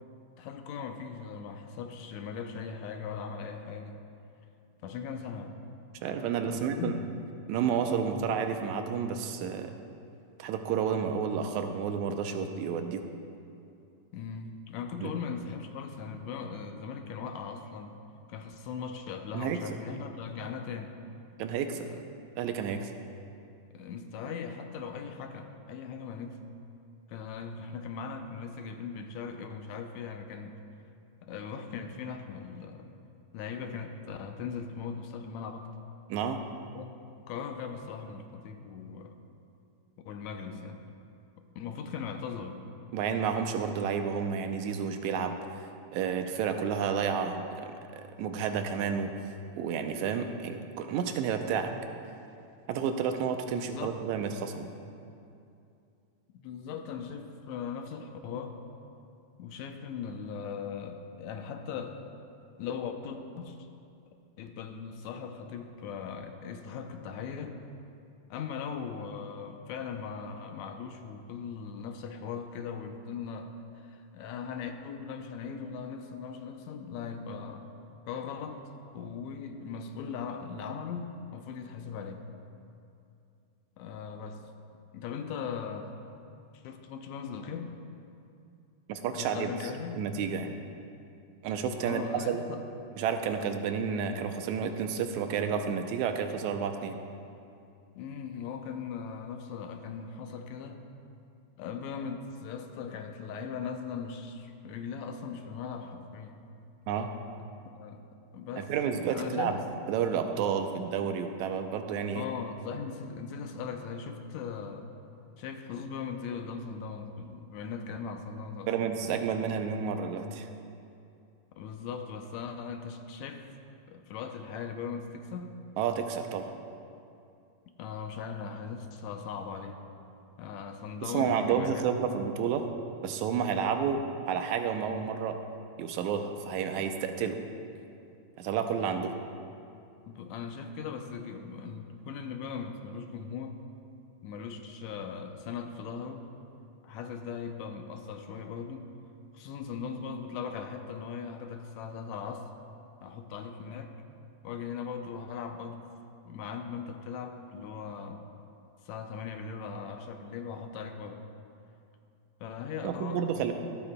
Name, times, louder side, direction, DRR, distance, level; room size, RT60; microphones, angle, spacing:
voice 1, 0.4-4.0 4.8-5.6 6.5-7.0 14.1-17.9 18.3-21.0 21.8-22.0 23.7-26.4 27.1-30.6 31.2-32.9 33.3-35.7 36.7-36.9 37.3-39.3 40.1-40.8 41.6-42.6 53.5-54.0 56.3-58.6 59.4-62.0 62.6-63.6 64.4-67.6 68.3-73.5 73.8-77.7 78.1-78.6 78.9-82.2 83.8-84.4 84.9-85.9 86.5-87.7 89.1-90.0 91.8-92.6 98.0-100.8 101.6-106.4 107.8-108.0 108.3-108.7 109.1-109.6 112.1-114.9 115.4-118.7 121.6-123.5 123.9-125.6 127.8-129.8 130.4-132.2 140.1-143.6 144.2-146.3 146.8-148.9 149.3-152.5 153.0-154.0 154.4-155.9 156.2-158.2 158.9-161.2 162.4-163.5, left 6 dB, 80° left, 5 dB, 1.9 m, -39 dB
voice 2, 6.0-6.9 7.5-9.8 10.4-13.0 15.0-15.1 19.3-19.6 21.4-21.8 22.4-22.9 36.1-36.4 42.9-45.4 45.9-49.1 49.6-51.7 52.7-54.7 88.9-89.5 90.0-90.6 91.4-92.4 93.0-97.0 106.9-107.1 108.6-109.6 109.9-112.3 118.7-120.5 125.8-126.5 131.0-132.6 133.0-135.4 135.8-137.4 138.4-139.1 162.8-163.5, right 7 dB, 85° right, 6 dB, 2.0 m, -30 dB
23.5 x 8.6 x 2.2 m, 2.6 s
omnidirectional pair, 3.3 m